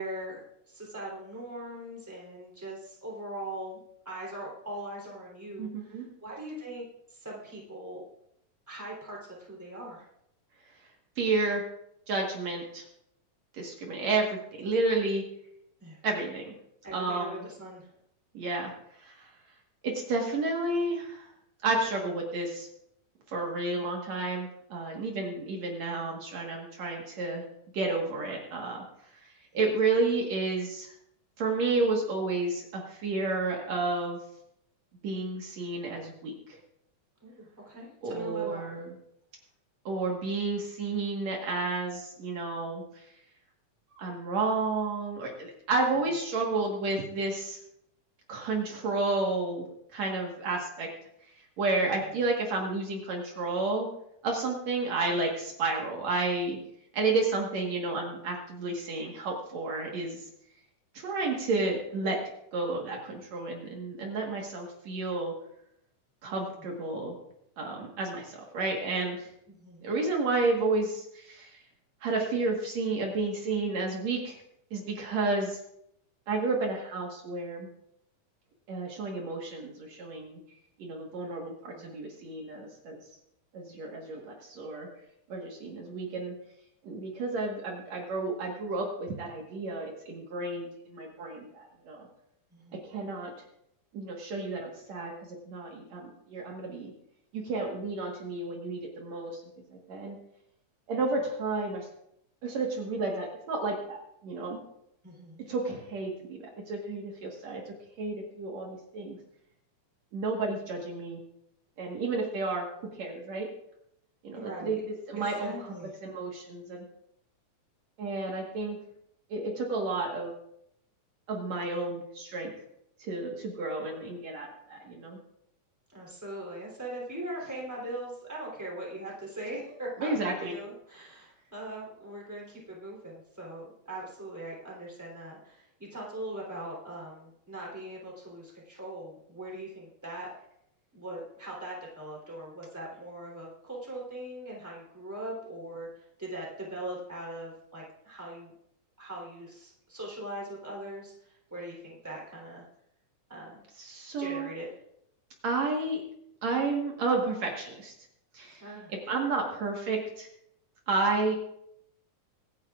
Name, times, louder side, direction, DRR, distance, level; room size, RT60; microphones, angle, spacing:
voice 1, 0.0-8.0 8.7-10.1 15.8-16.1 16.8-17.9 23.4-23.5 37.2-38.8 66.2-66.6 69.5-69.8 81.8-81.9 92.5-92.9 105.0-105.4 114.3-114.8 115.1-115.9 125.9-140.3 140.9-148.5 149.0-152.6 153.3-153.6 154.2-154.7 158.6-158.9, right 1 dB, 5° right, -4 dB, 3.1 m, -41 dB
voice 2, 5.6-6.1 11.2-11.6 12.1-12.8 13.5-15.2 16.0-16.5 16.9-17.4 18.3-18.7 19.0-19.3 19.8-21.3 21.6-22.7 23.3-27.4 27.7-28.8 29.2-30.9 31.4-34.2 35.0-36.6 38.0-38.9 39.9-43.1 43.9-47.6 48.3-49.7 49.9-50.9 51.6-53.9 54.2-56.6 56.9-60.3 60.9-62.2 62.5-65.3 66.2-67.2 67.6-69.3 69.8-71.6 72.0-74.4 74.7-75.6 76.3-77.7 78.7-80.4 80.8-83.0 83.5-84.9 85.3-86.3 86.8-92.1 92.8-93.3 93.9-96.9 97.3-99.4 99.9-100.2 100.9-101.9 102.4-104.0 104.2-104.6 105.4-107.6 108.0-109.2 110.1-111.2 111.8-112.7 113.0-113.5 114.2-115.5 116.0-116.8 118.0-118.8 119.3-120.3 121.3-122.5 123.0-125.2 130.0-130.5 153.8-154.5 155.4-156.0 156.4-157.9 158.3-158.6 159.1-160.3 160.9-161.4, right 3 dB, 65° right, 0 dB, 2.7 m, -31 dB
24.5 x 10.5 x 2.5 m, 0.75 s
omnidirectional pair, 3.6 m